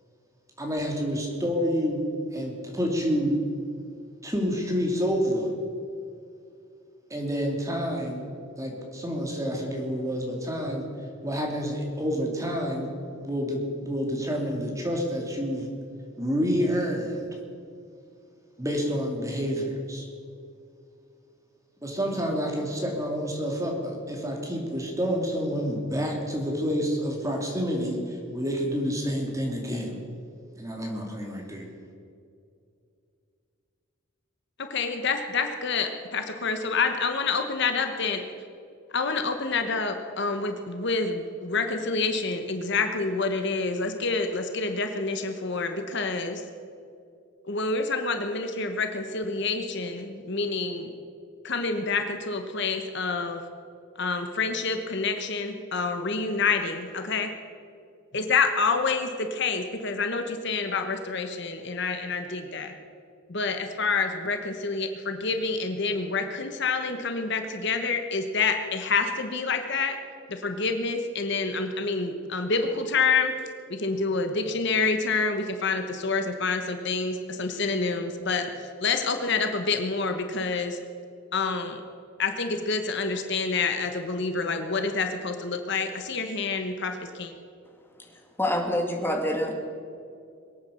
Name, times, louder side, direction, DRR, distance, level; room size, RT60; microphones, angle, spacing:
voice 1, 0.6-2.0 2.3-3.4 4.2-5.5 7.1-8.3 8.6-10.9 11.2-12.9 13.2-15.7 16.2-17.3 18.6-20.1 21.8-30.0 30.6-31.7, equal, 15° right, 0 dB, 2.7 m, -28 dB
voice 2, 34.6-38.2 38.9-46.4 47.4-50.9 51.4-53.4 54.0-57.3 58.1-62.7 63.3-70.0 70.3-73.3 73.7-80.8 81.3-81.8 82.2-87.3, left 4 dB, 55° left, 6 dB, 1.2 m, -27 dB
voice 3, 88.4-89.5, left 1 dB, 10° left, 2 dB, 1.9 m, -26 dB
22.0 x 9.0 x 6.9 m, 2.4 s
head